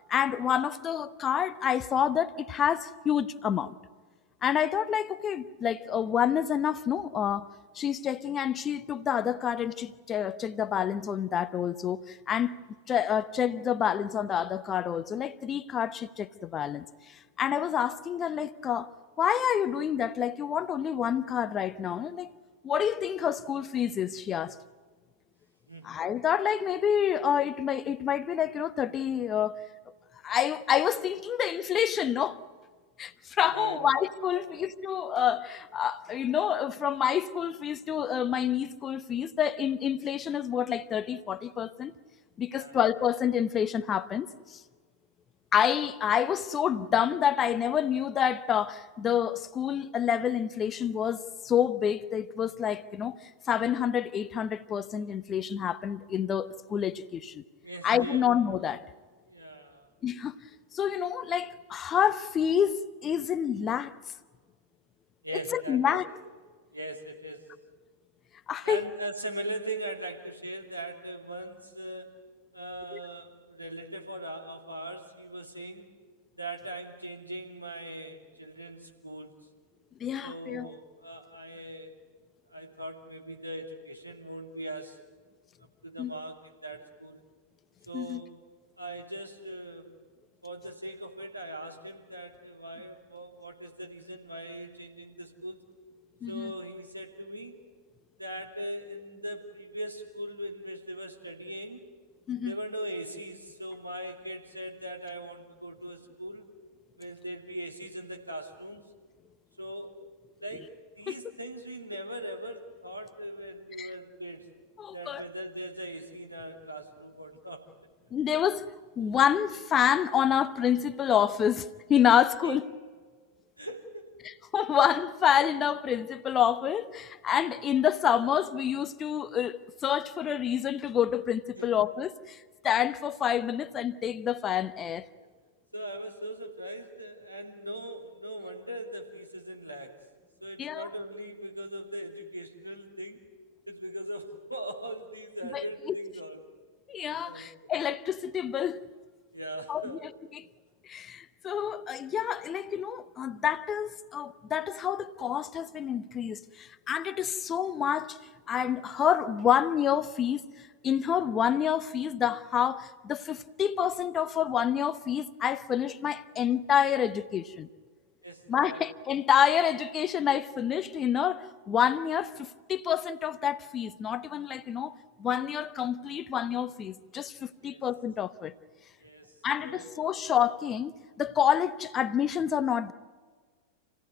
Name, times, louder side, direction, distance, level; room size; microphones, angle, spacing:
voice 1, 0.1-3.7 4.4-7.5 7.7-12.6 12.9-18.9 19.2-22.3 22.6-24.6 25.8-29.6 30.2-32.4 33.0-41.9 42.4-44.6 45.5-57.4 57.8-58.8 60.0-60.4 60.7-63.9 65.5-66.1 68.5-68.9 72.9-73.0 80.0-80.7 86.0-86.1 87.9-88.2 96.2-96.5 102.3-102.5 111.1-111.2 113.8-113.9 114.8-115.2 118.1-122.6 124.5-135.1 140.6-140.9 145.5-145.6 146.9-148.8 149.7-150.5 150.8-158.2 158.5-167.7 168.5-178.5 179.4-182.9, left 9 dB, 25° left, 0.9 m, -28 dB
voice 2, 25.7-26.0 33.5-33.9 34.3-34.6 42.5-42.8 57.6-58.3 59.3-59.9 65.2-66.0 66.7-67.5 68.6-72.1 72.5-75.9 76.4-79.3 80.2-82.0 82.5-85.0 85.8-87.2 87.9-88.3 88.8-89.9 90.4-95.6 96.3-97.6 98.2-101.9 102.4-106.5 107.0-108.8 109.6-109.9 110.4-114.5 114.9-117.6 122.4-122.6 123.6-124.1 131.5-131.7 135.2-135.3 135.7-140.1 140.4-143.2 143.7-146.4 147.2-147.7 149.3-150.0 168.2-168.8 177.6-177.8 179.0-179.4 179.6-180.1, right 1 dB, 90° right, 2.8 m, -40 dB
28.0 x 17.5 x 9.5 m
figure-of-eight pair, 90°, 0 cm